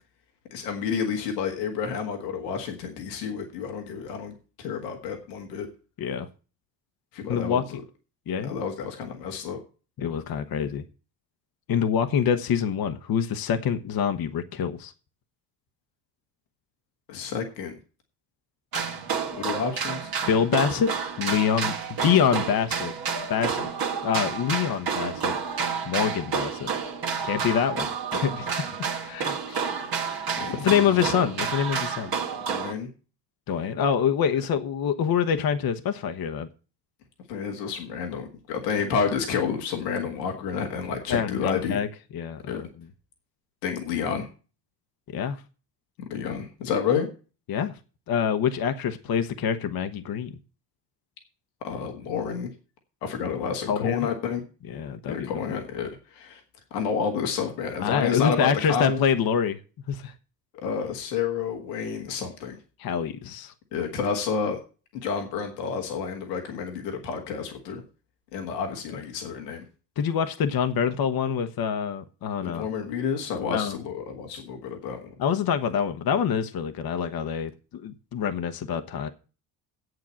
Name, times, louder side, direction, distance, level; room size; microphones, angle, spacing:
voice 1, 0.5-5.7 7.1-7.6 8.4-9.6 17.1-17.7 19.3-20.1 30.4-31.0 32.5-32.9 37.3-41.8 42.5-42.6 43.6-44.3 46.1-47.1 51.6-52.5 53.0-54.4 55.1-56.4 56.7-59.0 60.5-62.6 63.7-64.6 65.0-67.8 68.3-69.6 72.4-75.1, left 6 dB, 85° left, 1.8 m, -30 dB
voice 2, 7.3-7.6 8.3-8.5 10.0-10.8 11.7-14.9 20.3-20.9 21.2-21.7 22.0-22.9 23.3-23.7 24.0-25.3 25.9-26.7 27.2-28.7 29.0-29.6 30.5-32.1 33.5-36.5 41.1-41.9 42.1-42.7 45.1-45.4 47.5-47.7 48.1-50.3 53.7-54.0 54.7-55.6 57.8-59.6 59.9-60.1 62.8-63.5 70.0-72.7 73.5-73.8 75.2-79.1, left 7 dB, 45° left, 1.1 m, -26 dB
sound 1, 18.7-32.7, right 6 dB, 50° right, 1.6 m, -30 dB
8.2 x 7.8 x 7.5 m
hypercardioid pair, 55°, 48 cm